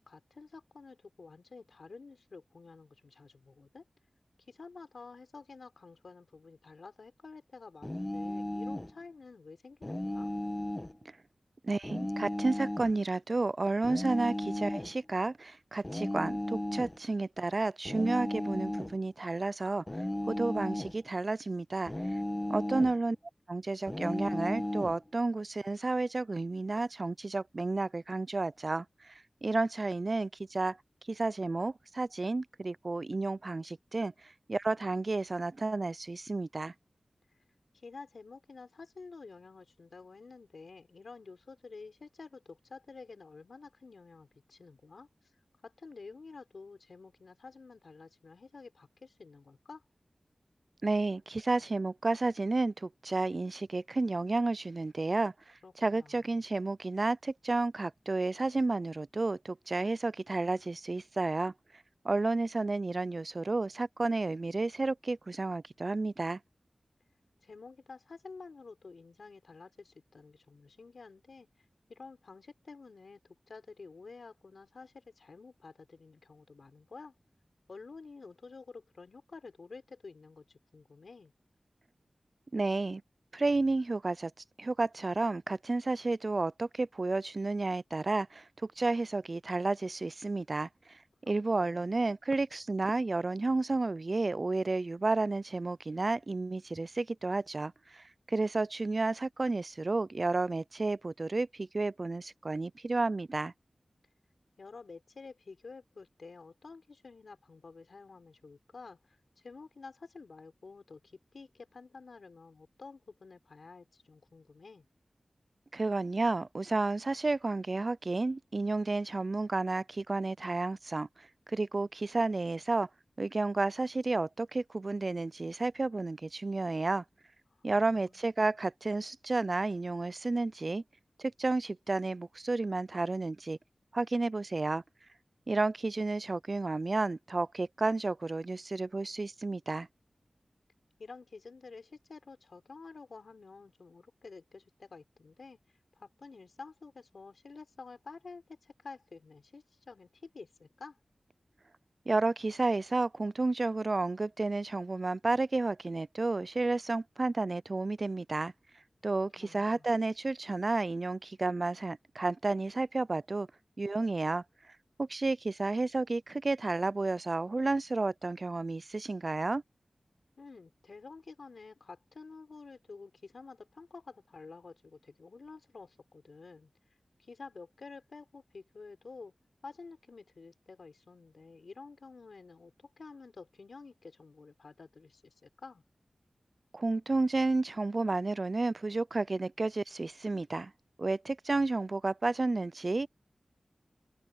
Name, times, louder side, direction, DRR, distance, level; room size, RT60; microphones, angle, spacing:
voice 1, 0.0-3.9 4.5-10.3 37.7-45.1 45.6-49.8 55.6-56.4 67.4-71.5 71.9-77.1 77.7-81.3 91.2-92.0 104.6-114.9 127.6-128.3 141.0-145.6 146.0-151.0 159.4-159.9 170.4-176.7 177.2-179.3 179.6-185.8, left 4 dB, 80° left, 5.2 m, -50 dB
sound 1, 7.8-8.9 9.8-11.0 11.8-13.0 13.8-14.9 15.8-17.0 17.9-19.0 19.9-21.0 21.9-23.0 23.9-25.0, left 1 dB, 25° left, 1.6 m, -35 dB
voice 2, 11.6-19.8 20.3-21.9 22.5-23.2 23.5-30.8 31.1-34.1 34.5-36.7 50.8-55.3 55.8-61.5 62.0-66.4 82.5-83.0 83.3-84.3 84.6-90.7 91.3-103.5 115.7-121.1 121.5-122.9 123.2-127.0 127.6-130.8 131.2-133.6 133.9-134.8 135.5-139.9 152.1-158.5 159.0-163.5 163.8-164.4 165.0-169.6 186.7-190.7 191.0-193.1, right 3 dB, 55° right, 0.5 m, -31 dB
open air
cardioid pair, 45°, 0 cm